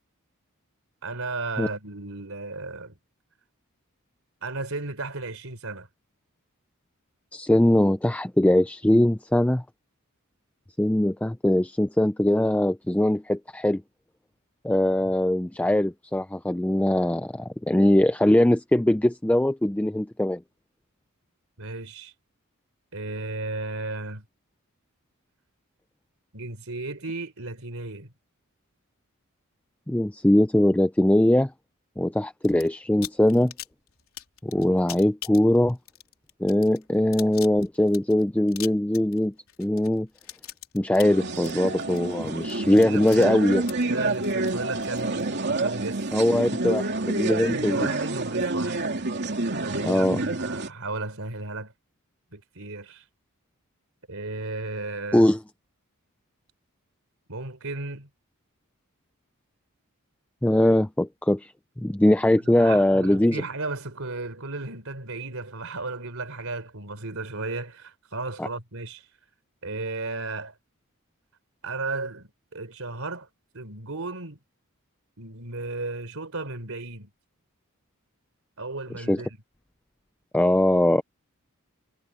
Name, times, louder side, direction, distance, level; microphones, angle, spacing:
voice 1, 1.0-2.9 4.4-5.9 21.6-22.1 22.9-24.2 26.3-28.1 42.9-43.6 43.9-46.0 47.5-48.9 49.6-51.7 52.3-53.0 54.1-55.3 57.3-58.1 62.4-69.1 69.6-70.6 71.6-73.3 73.5-74.4 75.2-77.1 78.6-79.4, right 3 dB, 70° right, 3.8 m, -34 dB
voice 2, 7.3-9.6 10.8-13.8 14.6-20.4 29.9-31.5 32.0-33.5 34.4-35.8 36.4-40.1 40.7-43.6 46.1-47.9 49.8-50.2 55.1-55.4 60.4-63.4 68.4-68.5 79.0-79.2 80.3-81.0, left 1 dB, 5° left, 0.4 m, -21 dB
sound 1, 32.4-32.7 33.0-45.3, left 13 dB, 70° left, 4.0 m, -41 dB
sound 2, 41.0-50.7, right 2 dB, 50° right, 3.0 m, -28 dB
head